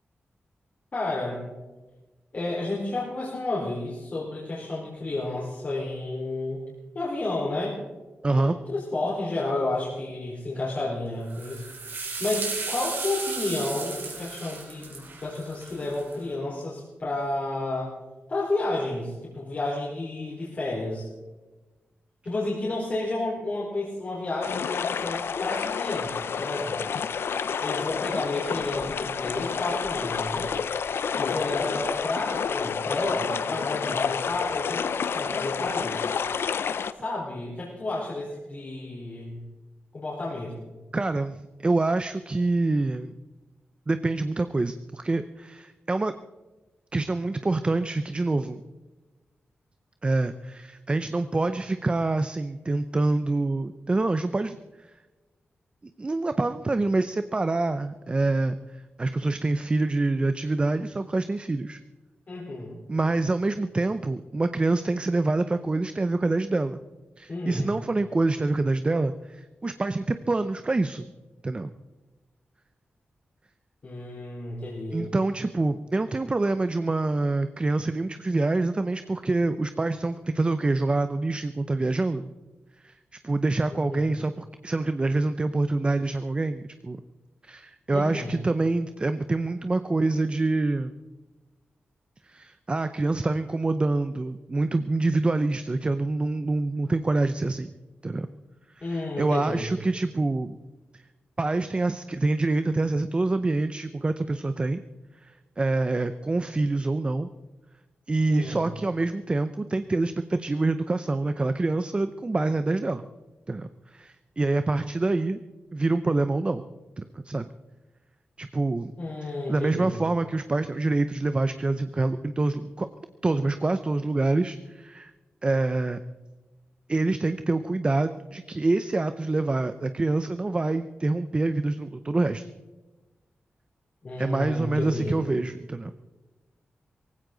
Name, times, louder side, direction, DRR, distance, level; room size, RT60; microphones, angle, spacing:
voice 1, 0.9-1.4 2.3-6.6 6.9-7.8 8.3-17.9 18.3-21.1 22.2-27.0 27.6-30.7 31.2-36.0 36.9-39.4 39.9-40.6 62.3-62.8 67.3-67.7 73.8-75.1 83.7-84.1 87.9-88.4 98.8-99.7 108.3-108.7 119.0-120.0 134.0-135.2, left 2 dB, 45° left, -6 dB, 4.5 m, -31 dB
voice 2, 8.2-8.6 40.9-43.1 43.9-46.1 46.9-48.6 50.0-54.9 56.0-61.8 62.9-66.8 67.2-71.1 71.4-71.7 74.9-82.2 82.8-83.0 83.2-87.0 87.4-90.9 92.2-97.7 98.0-98.3 98.8-100.5 100.9-101.0 101.4-104.8 105.2-107.3 108.1-113.1 113.5-115.4 115.7-116.6 117.0-117.5 118.4-118.9 119.2-122.9 123.2-125.1 125.4-126.0 126.9-132.5 134.2-135.9, right 2 dB, 25° right, 10 dB, 0.6 m, -26 dB
sound 1, 11.3-16.1, right 4 dB, 65° right, 4.5 m, -35 dB
sound 2, 24.4-36.9, left 6 dB, 75° left, 0.7 m, -29 dB
18.5 x 16.0 x 3.9 m, 1.2 s
wide cardioid pair, 115°, 4 cm